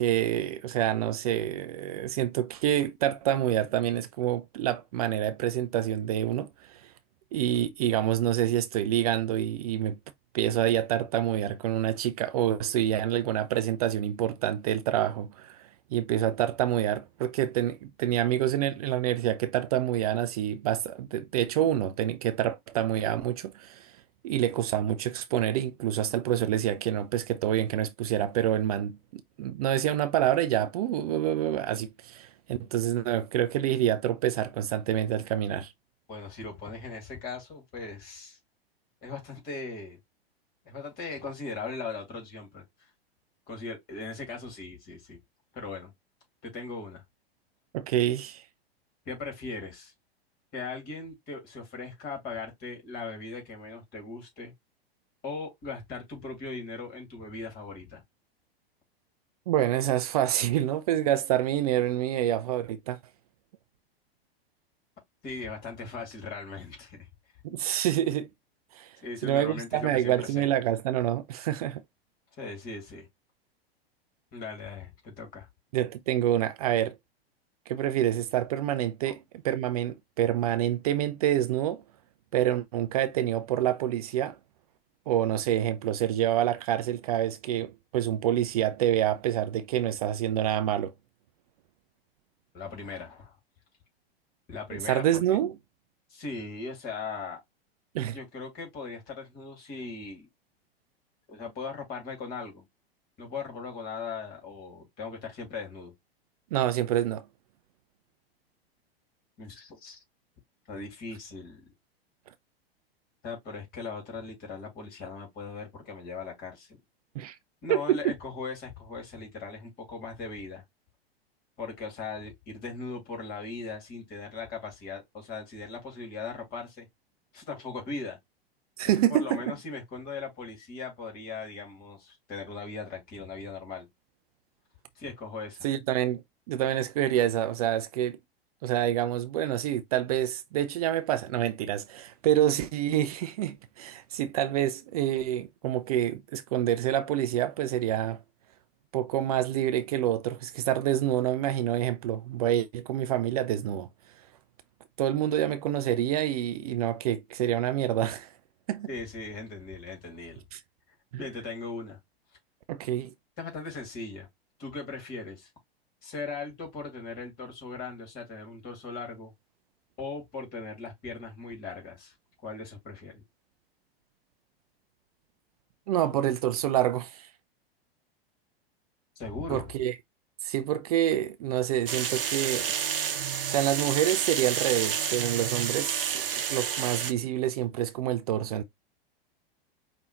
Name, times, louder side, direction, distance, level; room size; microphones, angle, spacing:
voice 1, 0.0-6.9 7.3-10.0 10.3-24.0 24.2-35.7 47.7-48.5 59.5-63.0 67.4-68.3 68.7-69.0 69.2-71.8 75.7-77.0 77.7-81.8 82.3-84.4 85.1-90.9 94.7-95.6 97.9-98.2 106.5-107.2 117.2-117.4 117.7-118.0 128.8-129.4 135.6-136.2 136.5-138.2 138.6-148.2 148.9-153.9 155.0-158.3 158.7-158.9 160.5-160.6 161.1-161.2 162.7-163.1 175.9-177.3 179.5-179.9 180.4-182.7 183.5-188.6, right 12 dB, 40° right, 0.4 m, -27 dB
voice 2, 36.1-38.4 39.0-40.0 40.7-42.6 43.5-45.2 45.5-45.9 46.4-47.0 49.1-49.9 50.5-54.5 55.2-58.0 65.2-67.1 69.0-70.5 72.4-73.1 74.3-75.5 79.0-79.1 92.5-93.4 94.5-95.0 96.1-97.4 98.1-100.3 101.3-102.7 103.2-105.9 109.4-110.0 110.7-111.7 113.2-116.8 117.6-120.6 121.6-126.9 127.3-128.2 129.2-133.9 135.0-135.7 158.9-160.4 161.2-162.0 163.4-164.3 164.6-165.5 166.0-169.3 170.0-172.1 172.4-173.2 179.2-179.6, left 4 dB, 30° left, 2.2 m, -39 dB
sound 1, 181.9-187.1, right 8 dB, 60° right, 0.8 m, -30 dB
5.3 x 2.5 x 2.9 m
figure-of-eight pair, 95°, 31 cm